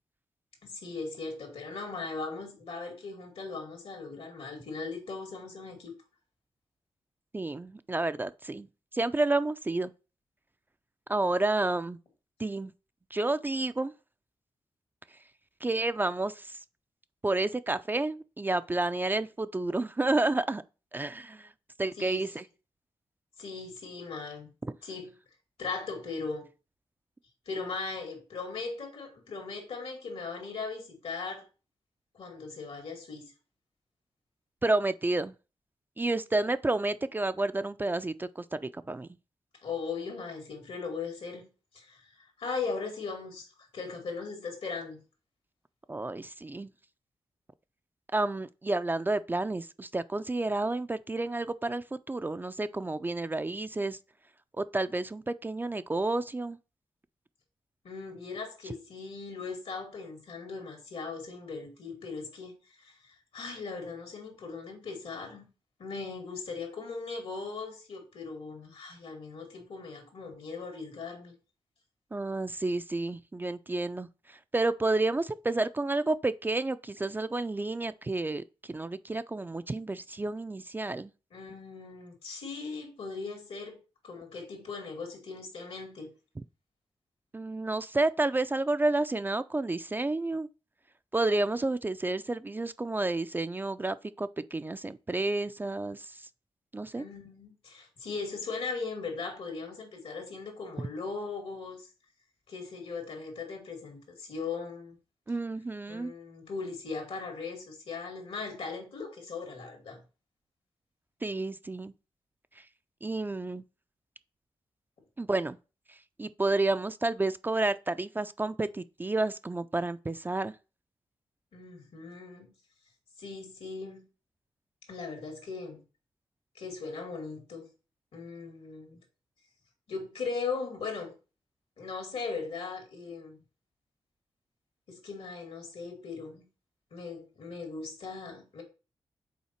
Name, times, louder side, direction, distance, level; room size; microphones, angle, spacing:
voice 1, 0.6-5.9 22.0-22.3 23.4-24.5 24.8-25.1 25.6-26.4 27.5-31.4 32.1-33.3 39.6-41.5 41.7-45.0 57.8-65.5 65.8-71.3 81.3-83.8 84.0-86.1 96.9-101.9 102.5-105.0 105.9-110.0 121.5-122.5 123.2-124.0 124.9-125.8 126.5-127.7 128.1-129.0 129.9-131.1 131.8-133.4 134.9-136.4 136.9-138.6, left 4 dB, 80° left, 2.2 m, -39 dB
voice 2, 7.3-8.7 8.9-9.9 11.1-12.0 12.4-12.7 13.1-13.9 15.6-16.6 17.2-20.6 20.9-21.5 21.8-22.4 34.6-35.3 36.0-39.1 45.9-46.7 48.1-54.0 54.6-56.6 72.1-81.1 87.3-90.5 91.1-96.3 96.7-97.1 105.3-106.1 111.2-111.9 113.0-113.6 115.2-115.6 115.9-120.5, right 2 dB, 20° right, 0.3 m, -30 dB
5.6 x 4.0 x 4.4 m
cardioid pair, 80°, 10 cm